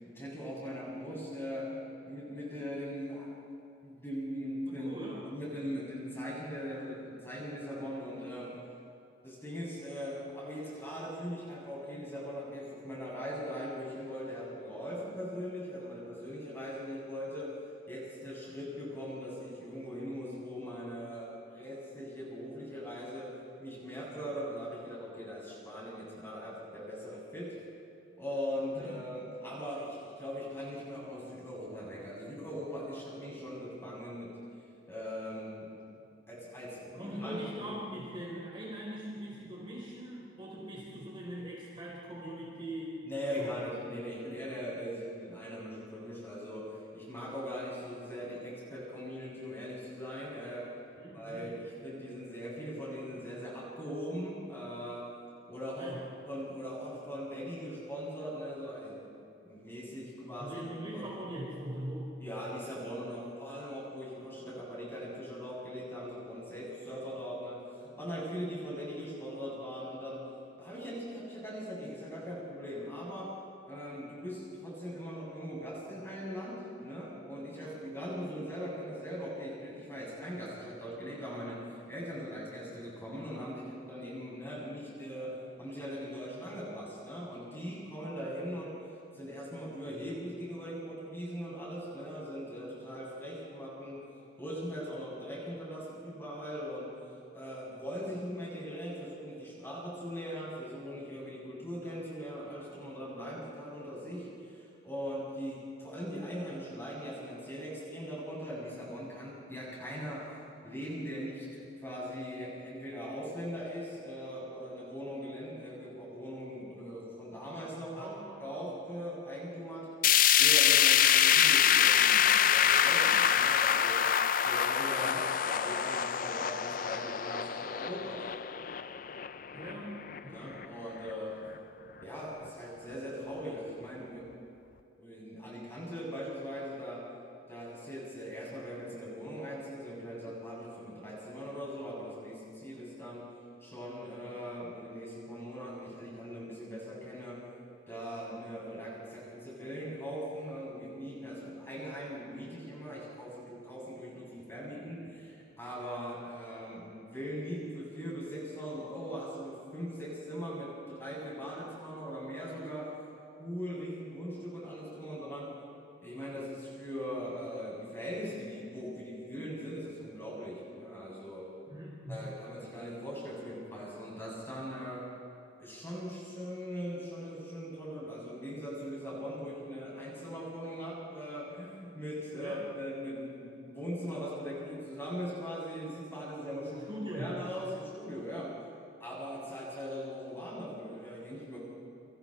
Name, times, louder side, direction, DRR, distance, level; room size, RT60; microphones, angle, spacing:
voice 1, 0.0-3.3 3.8-4.9 5.2-8.6 9.2-17.5 17.9-23.3 23.6-27.5 28.2-34.3 34.9-35.7 36.3-37.8 43.1-50.7 51.1-55.1 55.5-55.9 56.3-60.6 60.9-61.1 62.2-67.6 68.0-70.2 70.6-73.3 73.7-88.7 89.1-94.1 94.4-96.9 97.3-110.3 110.6-118.1 118.4-124.0 124.4-128.2 130.3-131.3 132.0-134.3 135.0-137.0 137.5-143.3 143.6-147.4 147.9-162.9 163.4-165.5 166.0-171.5 172.1-175.0 175.6-188.7 189.0-191.6, equal, 15° left, -6 dB, 7.9 m, -40 dB
voice 2, 4.7-5.2 28.7-28.9 36.8-43.0 43.3-43.6 50.9-51.5 55.7-56.0 60.4-62.1 77.5-77.7 118.0-118.7 125.1-125.2 129.5-130.0 130.2-130.4 171.7-172.3 182.4-182.6 186.6-187.3, right 1 dB, 25° right, -4 dB, 4.4 m, -42 dB
sound 1, 120.0-130.2 130.6-130.7 131.1-131.2 132.0-132.1, left 9 dB, 45° left, 0.5 m, -25 dB
29.0 x 27.0 x 4.5 m, 2.6 s
head